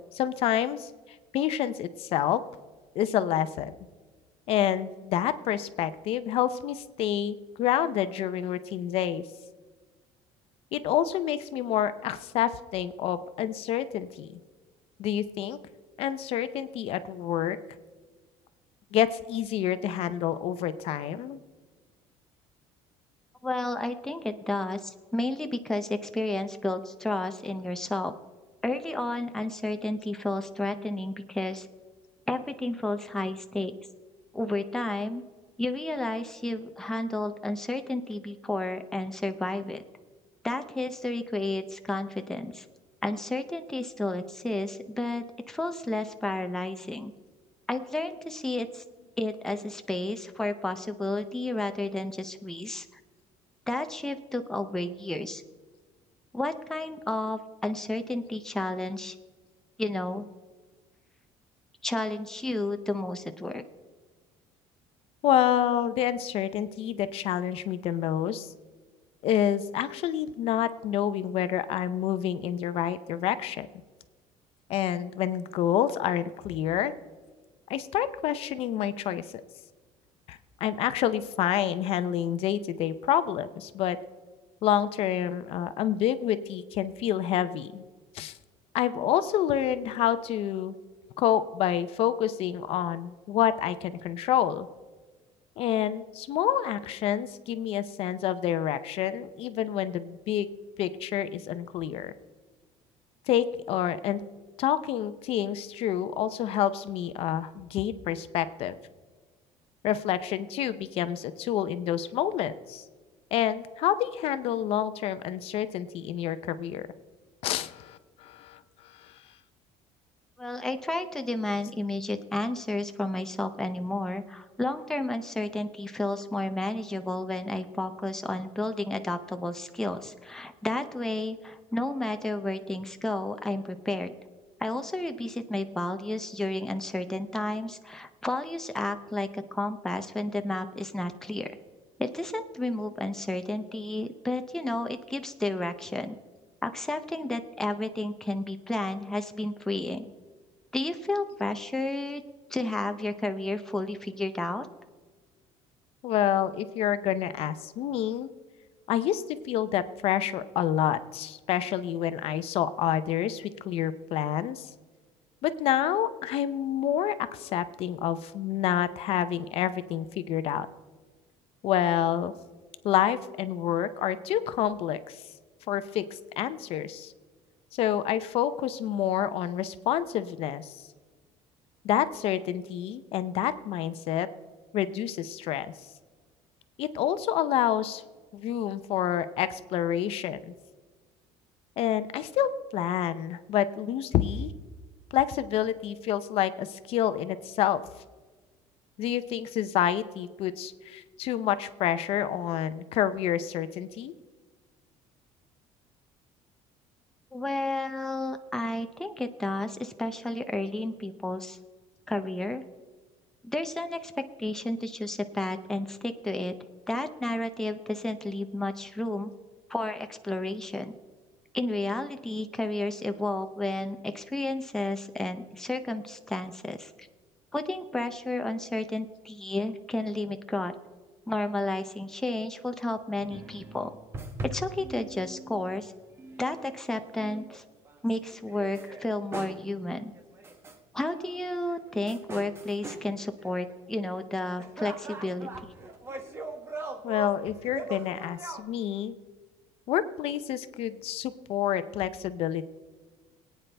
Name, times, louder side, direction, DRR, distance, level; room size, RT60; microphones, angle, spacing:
voice 1, 0.1-0.9 1.3-2.4 3.0-3.7 4.5-9.2 10.7-14.3 15.0-15.6 16.0-17.6 18.9-21.4 65.2-68.5 69.2-73.7 74.7-76.9 77.7-79.2 80.3-84.0 84.6-87.8 88.1-88.4 88.7-90.7 91.2-94.7 95.6-100.5 100.8-102.1 103.3-104.2 104.6-108.8 109.8-112.8 113.3-116.9 117.4-119.2 134.8-134.9 156.0-158.3 158.9-164.7 165.4-170.7 171.6-172.3 172.8-175.2 175.7-176.0 176.4-177.1 177.7-180.8 181.8-184.3 184.7-185.7 186.8-188.0 188.3-190.5 191.8-194.5 195.1-197.8 199.0-204.1 247.0-249.1 249.9-252.7, left 11 dB, 55° left, 13 dB, 0.6 m, -28 dB
voice 2, 23.4-28.1 28.6-31.7 32.3-33.7 34.3-35.2 35.6-39.8 40.4-42.7 43.0-47.1 47.7-48.8 49.2-52.9 53.7-55.4 56.3-59.2 59.8-60.3 61.8-63.6 120.4-134.1 134.6-141.5 142.0-146.2 146.6-150.1 150.7-152.2 152.5-154.7 207.3-211.6 212.1-212.6 213.4-216.5 216.9-219.3 219.7-220.9 221.5-226.9 227.5-230.7 231.3-233.9 234.4-235.9 236.4-237.6 238.0-240.1 240.9-245.5, left 2 dB, 5° left, 6 dB, 0.6 m, -32 dB
sound 1, 233.2-235.9 236.2-237.6 237.9-239.1 239.3-239.7 240.1-240.8 241.1-243.1 243.4-244.2 244.6-248.6, right 2 dB, 20° right, 1.2 m, -41 dB
24.5 x 9.1 x 3.4 m, 1.4 s
cardioid pair, 165°, 12 cm